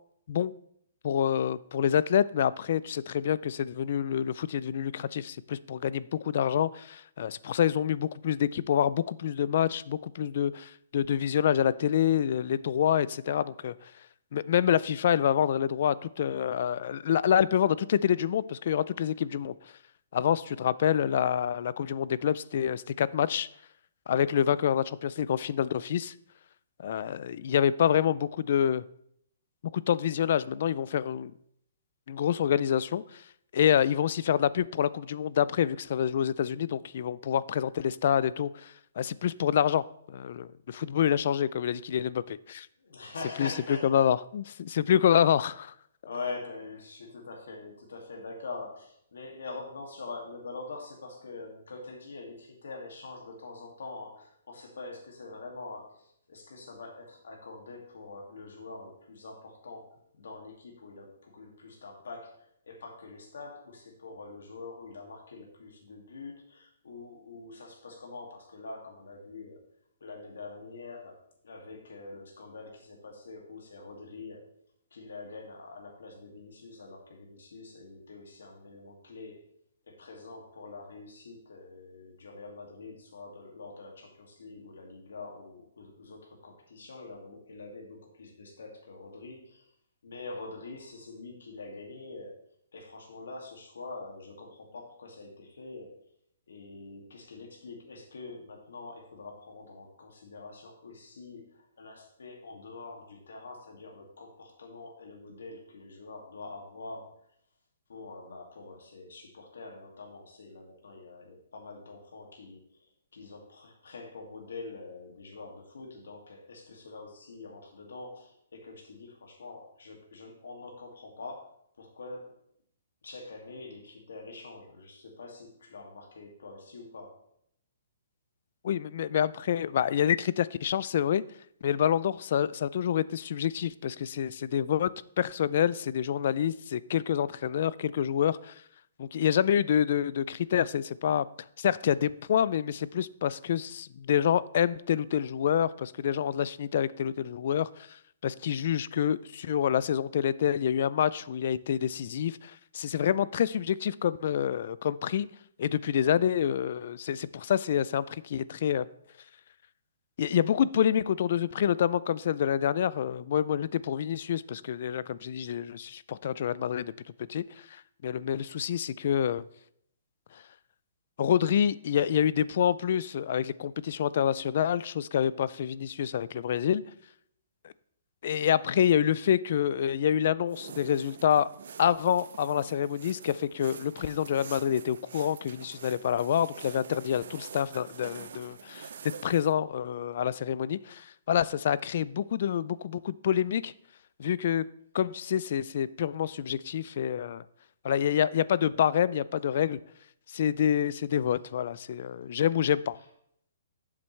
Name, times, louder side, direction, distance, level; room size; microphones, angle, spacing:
voice 1, 1.0-13.9 14.3-19.5 20.1-23.5 24.1-26.1 26.8-28.8 29.7-31.3 32.1-33.2 33.5-42.7 43.4-45.7 128.6-131.2 131.6-134.9 135.2-138.5 139.0-141.3 141.6-155.3 155.6-158.9 160.2-166.9 167.3-167.4 168.0-169.4 171.2-176.8 178.2-181.5 181.8-188.9 189.2-193.7 194.2-194.6 194.9-197.4 197.8-199.8 200.3-203.0, left 9 dB, 45° left, 0.3 m, -27 dB
voice 2, 42.8-44.1 46.1-59.9 60.2-69.6 70.0-74.5 74.9-79.4 79.8-89.7 90.0-92.3 92.7-95.9 96.5-107.1 107.9-122.4 123.0-127.2 199.4-199.7 202.9-203.1, left 3 dB, 90° left, 2.3 m, -44 dB
Snow Harvesting, 180.5-189.5, right 7 dB, 60° right, 0.5 m, -46 dB
11.5 x 7.2 x 3.3 m
hypercardioid pair, 175°, 0 cm